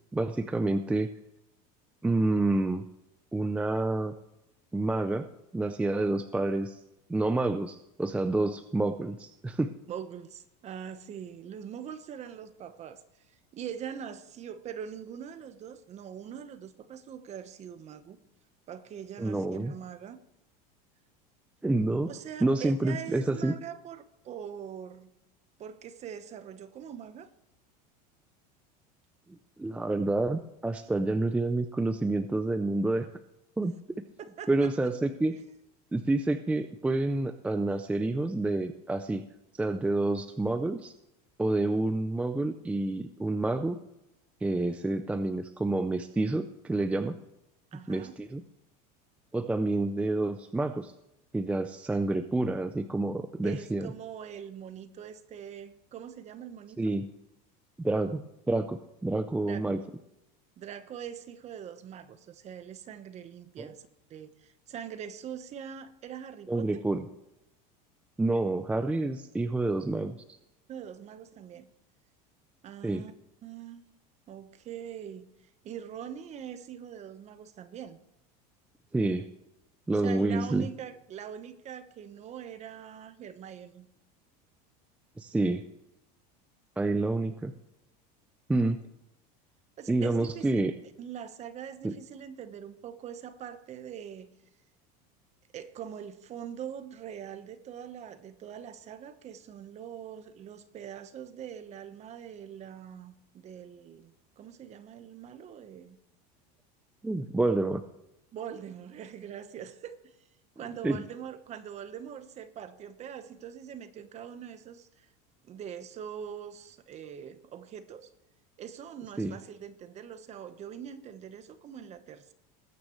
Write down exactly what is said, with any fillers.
Básicamente, mm, una maga nacida de dos padres no magos, o sea, dos muggles. Moguls. Ah, sí, los moguls eran los papás. Y ella nació, pero ninguno de los dos, no, uno de los dos papás tuvo que haber sido mago para que ella naciera No, maga. O no, sea, no siempre ella es es así. maga por, por, porque se desarrolló como maga. La verdad, hasta ya no llegan mis conocimientos del mundo de Pero, o sea, sé que, sí sé que pueden ah, nacer hijos de así, o sea, de dos muggles o de un muggle y un mago, que ese también es como mestizo, que le llaman, Ajá. mestizo, o también de dos magos, que ya es sangre pura, así como Que es decían. como el monito este, ¿cómo se llama el monito? Sí, Drago, Draco, Draco Draco. Malfoy. Draco es hijo de dos magos, o sea, él es sangre limpia, ¿No? sangre, sangre sucia. ¿Era Harry Sangre Potter? pura. No, Harry es hijo de dos magos. Hijo de dos magos también. Ah, Sí. ah, ok. Y Ronnie es hijo de dos magos también. Sí, O los sea, y la Weasley. única, la única que no era Hermione. Sí, ahí la única. Mm, Pues es Digamos difícil, que, en la saga es difícil entender un poco esa parte de eh, como el fondo real de toda la, de toda la saga, que son los, los pedazos del alma de la, del, ¿cómo se llama el malo? Eh, Voldemort. Voldemort, gracias. Cuando Sí, Voldemort, cuando Voldemort se partió en pedacitos y se metió en cada uno de esos, de esos eh, objetos, eso no es fácil sí. de entenderlo. O sea, yo vine a entender eso como en la tercera.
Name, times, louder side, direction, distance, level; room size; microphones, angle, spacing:
voice 1, 0.1-1.1 2.0-2.8 3.3-4.1 4.7-5.2 5.5-6.8 7.1-9.7 19.2-19.7 21.6-22.1 22.4-23.5 29.6-33.1 33.6-33.7 34.5-35.4 35.9-39.2 39.6-40.9 41.4-43.8 44.4-47.2 47.9-48.4 49.3-50.9 51.3-53.9 56.8-57.1 57.8-59.8 63.6-63.7 66.5-67.1 68.2-70.4 72.8-73.0 78.9-79.3 79.9-80.7 85.2-85.6 86.8-87.5 88.5-88.8 89.9-90.7 91.8-91.9 107.0-107.8 110.8-111.0 119.2-119.4, right 2 dB, 5° right, 0.5 m, -28 dB
voice 2, 9.9-13.2 13.5-18.2 18.7-20.2 22.0-25.1 25.6-27.3 34.2-34.7 47.7-48.1 53.4-56.9 59.5-59.7 60.6-66.8 70.7-71.7 72.6-73.1 73.4-73.8 74.3-75.2 75.6-78.0 80.0-83.9 89.8-90.7 91.0-94.3 95.5-106.0 108.3-110.1 110.6-115.1 115.4-118.1 118.6-122.3, right 8 dB, 35° right, 1.1 m, -43 dB
20.5 x 9.5 x 3.2 m
supercardioid pair, 140°, 21 cm